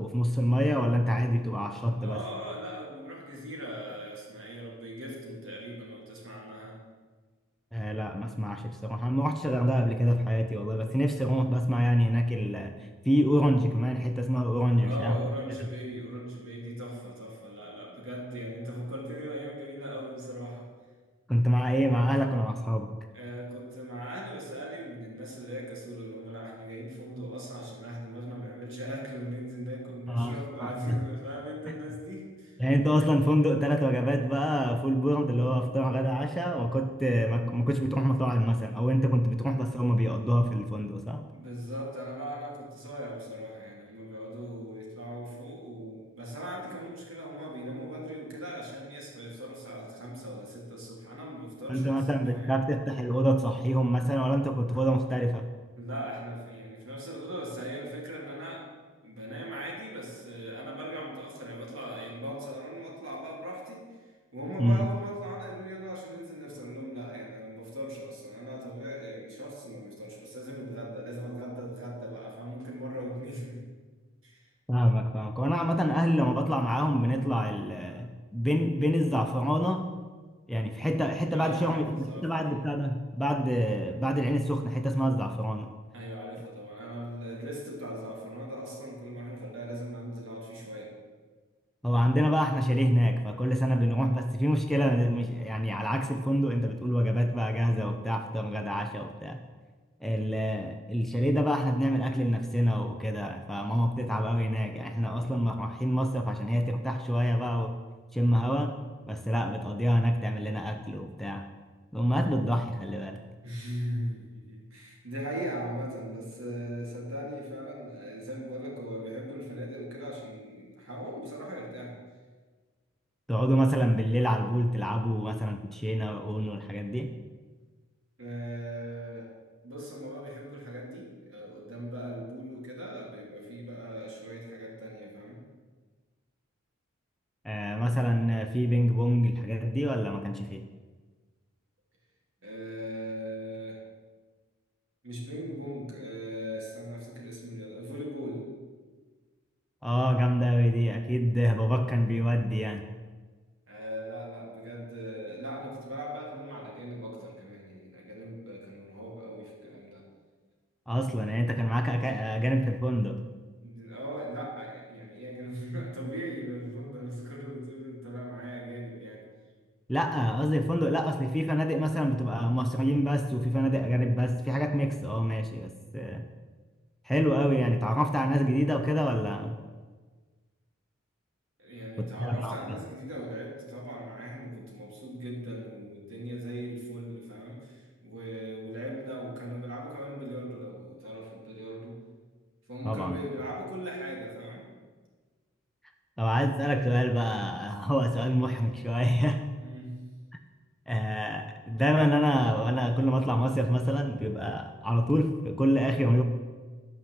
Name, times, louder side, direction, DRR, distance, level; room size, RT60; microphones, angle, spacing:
voice 1, 0.0-2.2 7.7-12.8 13.1-15.2 21.3-22.9 30.1-31.0 32.6-41.3 51.7-55.5 64.6-64.8 74.7-79.9 80.5-85.7 91.8-99.4 100.0-107.8 108.1-108.8 109.1-111.5 111.9-113.2 123.3-127.1 137.4-140.6 149.8-152.9 160.9-163.3 169.9-176.3 177.1-179.6 182.0-182.6 192.8-193.2 196.2-199.5 200.9-206.2, equal, ahead, 4 dB, 0.5 m, -27 dB
voice 2, 2.0-6.8 14.8-20.7 23.1-32.6 41.3-52.5 55.8-58.6 59.0-63.9 64.3-73.7 74.2-74.4 81.3-82.6 85.9-90.9 113.4-122.0 128.2-129.3 129.6-135.4 142.4-143.8 145.0-148.5 153.7-160.0 163.6-169.2 181.6-192.0 192.7-194.7 199.6-200.0, equal, 65° right, -2 dB, 3.4 m, -39 dB
13.0 x 5.7 x 7.7 m, 1.4 s
head